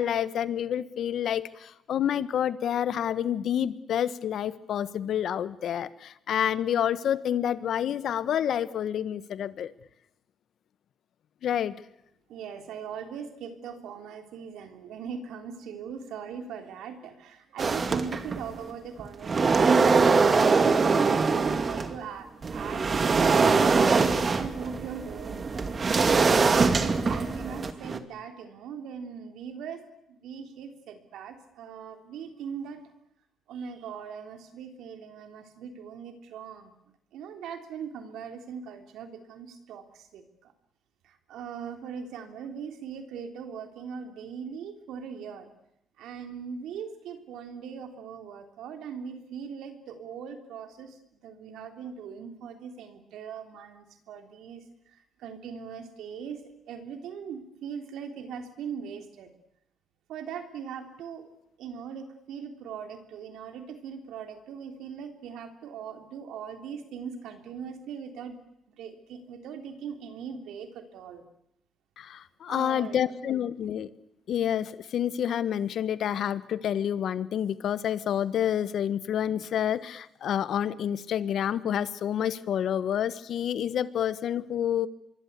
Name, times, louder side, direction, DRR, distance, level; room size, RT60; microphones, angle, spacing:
voice 1, 0.0-9.7 11.4-11.7 72.0-73.9 74.3-84.9, left 9 dB, 70° left, 15 dB, 1.4 m, -28 dB
voice 2, 12.3-26.1 26.4-32.8 33.5-36.8 37.1-40.5 41.0-45.5 46.0-54.6 54.9-59.3 60.1-61.3 61.6-68.4 68.7-71.3 72.5-73.1, right 7 dB, 85° right, 7 dB, 3.5 m, -40 dB
sound 1, 17.6-18.6 19.0-21.9 22.4-28.0, right 4 dB, 40° right, 2.3 m, -23 dB
25.5 x 23.0 x 8.3 m, 0.81 s
cardioid pair, 90°, 0 cm